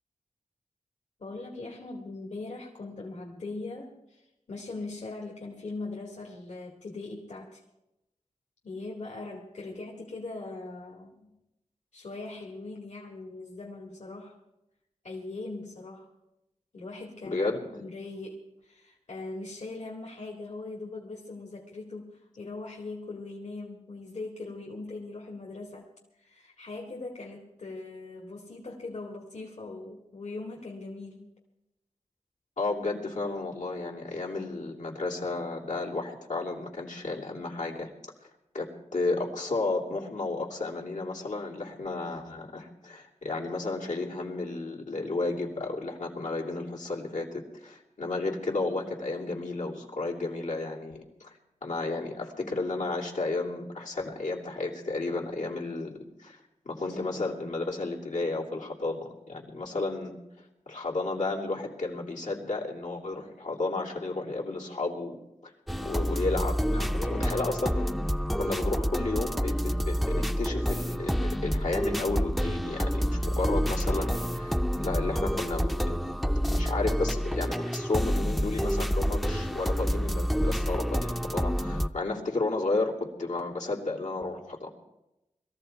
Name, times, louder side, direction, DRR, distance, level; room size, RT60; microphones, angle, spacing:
voice 1, 1.2-7.6 8.6-11.3 11.9-14.4 15.0-16.1 16.7-17.4 17.7-25.9 26.2-31.3 65.7-66.2 66.6-67.4 68.3-68.4, left 3 dB, 75° left, -2 dB, 2.2 m, -40 dB
voice 2, 17.2-17.8 32.6-37.9 38.5-55.9 56.2-56.4 56.6-59.0 59.3-60.1 60.7-65.2 65.4-65.5 65.8-66.5 67.1-68.0 68.4-76.2 76.5-84.7, left 3 dB, 90° left, -3 dB, 2.9 m, -32 dB
sound 1, 65.7-81.9, equal, ahead, 0.5 m, -28 dB
21.5 x 14.0 x 4.5 m, 0.92 s
wide cardioid pair, 70°, 12 cm